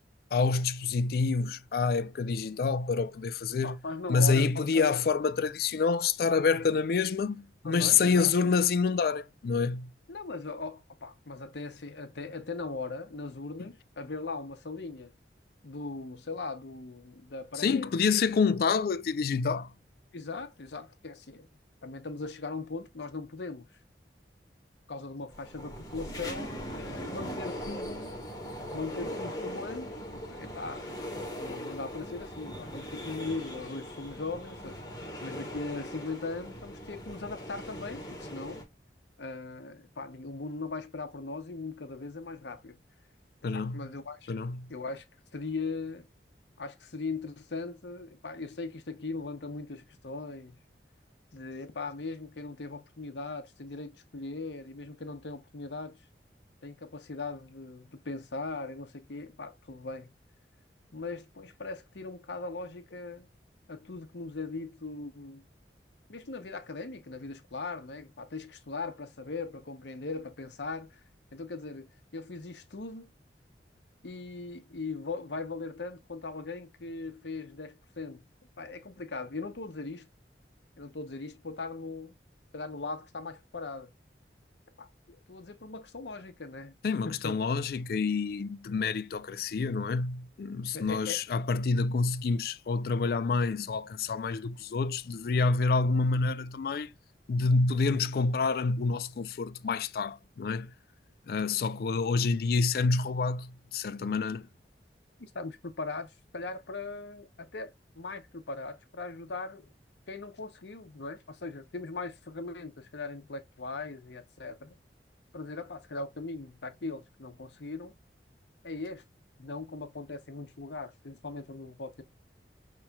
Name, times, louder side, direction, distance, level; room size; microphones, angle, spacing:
voice 1, 0.3-3.8 4.1-9.9 13.6-13.7 17.6-19.7 43.4-43.9 44.3-44.7 86.8-96.9 97.3-100.7 101.3-104.5, left 4 dB, 55° left, 0.3 m, -27 dB
voice 2, 3.6-5.0 7.6-8.5 10.1-15.1 15.6-17.9 20.1-21.5 21.8-23.7 24.9-28.1 28.7-30.9 31.4-34.7 35.2-38.6 39.2-42.8 43.5-44.3 44.7-45.0 45.3-46.1 46.6-50.6 51.3-56.0 56.6-60.1 60.9-63.3 63.7-65.4 66.1-71.0 71.3-71.9 72.1-73.1 74.0-78.2 78.6-80.1 80.8-82.2 82.5-83.9 84.8-84.9 85.3-87.4 90.7-91.2 105.2-109.7 110.1-114.8 115.3-117.9 118.6-119.0 119.4-122.0, left 3 dB, 80° left, 0.8 m, -39 dB
sound 1, 25.3-38.6, equal, 20° left, 1.0 m, -40 dB
5.6 x 3.0 x 2.3 m
head